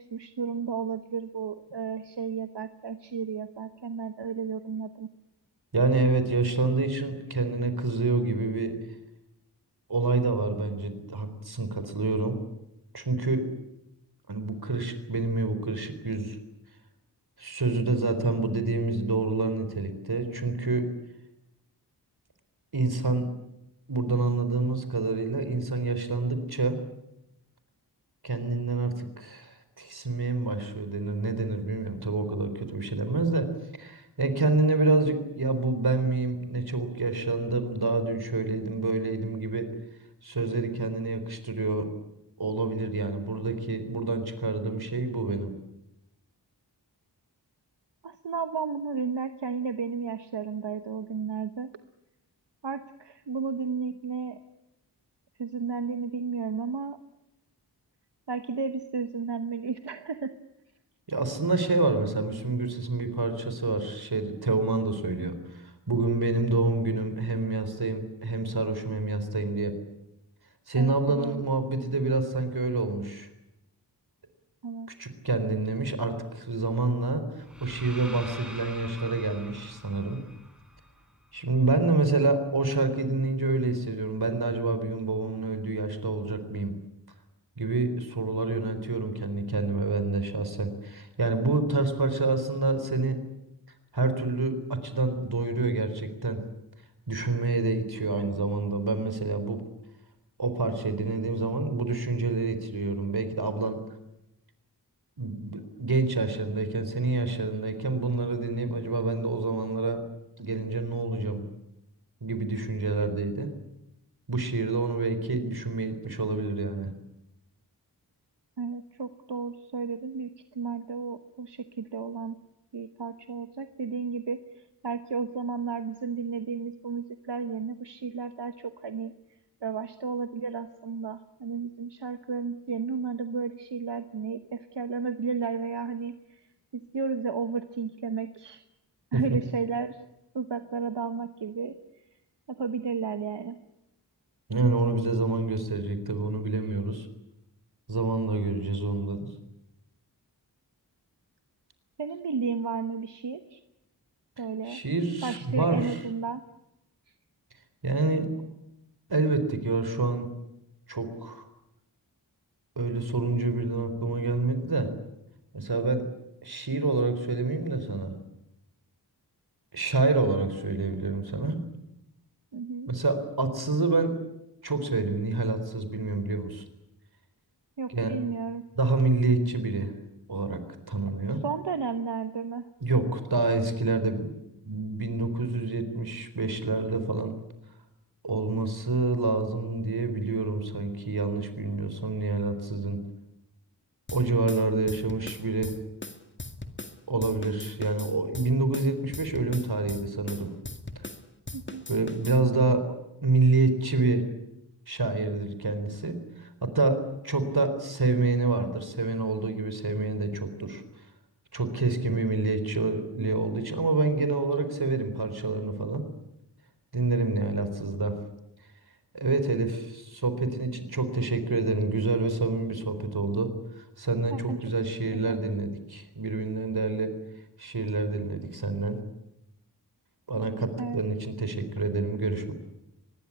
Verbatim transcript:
düşmüş durumda olabilir bu e, şey yazarken, şiir yazarken ben öyle yorumladım. Yani evet, yaşlandığı için kendine kızıyor gibi bir olay da var bence. Haklısın, katılıyorum. Çünkü hani bu kırışık benim ve bu kırışık yüz sözü de zaten bu dediğimizi doğrular nitelikte. Çünkü insan, buradan anladığımız kadarıyla insan yaşlandıkça kendinden artık tiksinmeye mi başlıyor denir, ne denir bilmiyorum. Tabii o kadar kötü bir şey denmez de. Ya kendine birazcık, ya bu ben miyim, ne çabuk yaşlandım, daha dün şöyleydim böyleydim gibi sözleri kendine yakıştırıyor olabilir. Yani buradaki buradan çıkardığım şey bu benim. Aslında ablam bunu dinlerken yine benim yaşlarımdaydı o günlerde. Artık bunu dinleyip ne hüzünlendiğini bilmiyorum ama belki de biz de hüzünlenmeliyiz. Ya aslında şey var, mesela Müslüm Gürses'in bir parçası var. Şey, Teoman da söylüyor. Bugün benim doğum günüm, hem yastayım hem sarhoşum hem yastayım diye. Senin Evet, ablanın evet, muhabbeti de biraz sanki öyle olmuş. evet. Küçükken dinlemiş, artık zamanla o şiirde bahsedilen yaşlara gelmiş sanırım. Şimdi ben de mesela o şarkıyı dinleyince öyle hissediyorum. Ben de acaba bir gün babamın öldüğü yaşta olacak mıyım gibi sorular yöneltiyorum kendi kendime, ben de şahsen. Yani bu tarz parça aslında seni her türlü açıdan doyuruyor gerçekten. Düşünmeye de itiyor aynı zamanda. Ben mesela bu o parçayı dinlediğim zaman bu düşünceleri itiriyorum. Belki de ablan genç yaşlarındayken, senin yaşlarındayken bunları dinleyip acaba ben de o zamanlara gelince ne olacağım gibi düşüncelerdeydi. Bu şiirde onu belki düşünmeye itmiş olabilir yani. Evet, çok doğru söyledin. Büyük ihtimalle o, o şekilde olan bir parça olacak. Dediğin gibi belki o zamanlar bizim dinlediğimiz bu müzikler yerine bu şiirler daha çok hani revaçta olabilir aslında. Hani bizim şarkılarımız yerine onlar da böyle şiirler dinleyip efkarlanabilirler veya hani biz diyoruz ya overthinklemek, öyle şeyler uzaklara dalmak gibi yapabilirler yani. Yani onu bize zaman gösterecek tabii, onu bilemiyoruz. Zamanla göreceğiz onu da. Senin bildiğin var mı bir şiir? Böyle Şiir başlığı en var. azından. Yani elbette ki var. Şu an çok öyle sorunca birden aklıma gelmedi de. Mesela ben şiir olarak söylemeyeyim de sana. Şair olarak söyleyebilirim sana. Hı hı. Mesela Atsız'ı ben çok severim. Nihal Atsız, bilmiyorum, biliyor musun? Yok, Yani bilmiyorum. daha milliyetçi biri olarak tanınıyor. Son dönemlerde mi? Yok, daha eskilerde bin dokuz yüz yetmiş beşlerde falan olması lazım diye biliyorum, sanki yanlış bilmiyorsam Nihal Atsız'ın o civarlarda yaşamış biri olabilir. Yani o bin dokuz yüz yetmiş beş ölüm tarihiydi sanırım. Hı hı. Böyle biraz daha milliyetçi bir şairdir kendisi. Hatta çok da sevmeyeni vardır. Seveni olduğu gibi sevmeyeni de çoktur. Çok keskin bir milliyetçiliği olduğu için, ama ben genel olarak severim parçalarını falan. Dinlerim Nihal Atsız'da. Evet Elif, sohbetin için çok teşekkür ederim. Güzel ve samimi bir sohbet oldu. Senden Ben de çok çok güzel teşekkür şiirler ederim. dinledik. Birbirinden değerli şiirler dinledik senden. Bana kattıkların Evet. için teşekkür ederim. Görüşmek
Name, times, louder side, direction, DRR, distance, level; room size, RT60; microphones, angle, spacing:
voice 1, 0.0-5.1 48.0-51.7 52.6-54.4 55.4-57.0 58.3-60.3 70.8-71.4 74.6-74.9 118.6-122.3 122.7-124.4 124.8-129.1 129.6-136.5 136.7-138.6 139.1-140.1 140.3-141.8 142.5-143.6 152.0-153.6 154.4-154.8 155.2-156.4 172.5-172.9 177.8-178.6 181.4-182.7 201.5-201.8 224.3-224.6 224.9-225.0 225.3-225.4 230.8-231.0, right 5 dB, 85° right, 9 dB, 1.1 m, -33 dB
voice 2, 5.7-8.8 9.9-12.4 12.9-13.4 14.3-16.4 17.4-20.8 22.7-23.3 23.9-26.8 28.2-33.5 33.8-39.7 40.2-41.9 42.4-45.5 61.1-65.3 65.9-69.7 70.7-73.3 75.0-80.2 81.3-86.7 87.6-93.2 93.9-96.4 97.1-99.6 100.4-103.8 105.2-110.0 110.4-111.4 112.2-113.5 114.3-116.9 139.1-139.2 144.5-147.1 147.9-149.3 154.7-155.8 157.8-158.3 159.1-160.3 160.9-161.4 162.8-164.9 165.5-166.0 166.4-168.1 169.7-171.6 172.9-174.1 174.6-176.6 177.9-178.2 178.8-179.9 180.3-180.6 180.9-181.4 182.8-184.3 184.6-187.3 188.2-193.0 194.1-195.7 197.1-200.5 201.9-202.8 203.2-204.2 204.9-210.8 211.5-216.0 216.9-218.1 219.1-223.5 223.8-227.1 227.6-229.0 230.3-232.5, right 3 dB, 65° right, 10 dB, 4.2 m, -27 dB
sound 1, 77.4-81.5, equal, ahead, 5.9 m, -45 dB
sound 2, 194.1-197.0 197.2-201.2 201.5-202.4, left 2 dB, 25° left, 2.1 m, -40 dB
24.0 x 21.0 x 9.9 m, 0.86 s
wide cardioid pair, 65°, 41 cm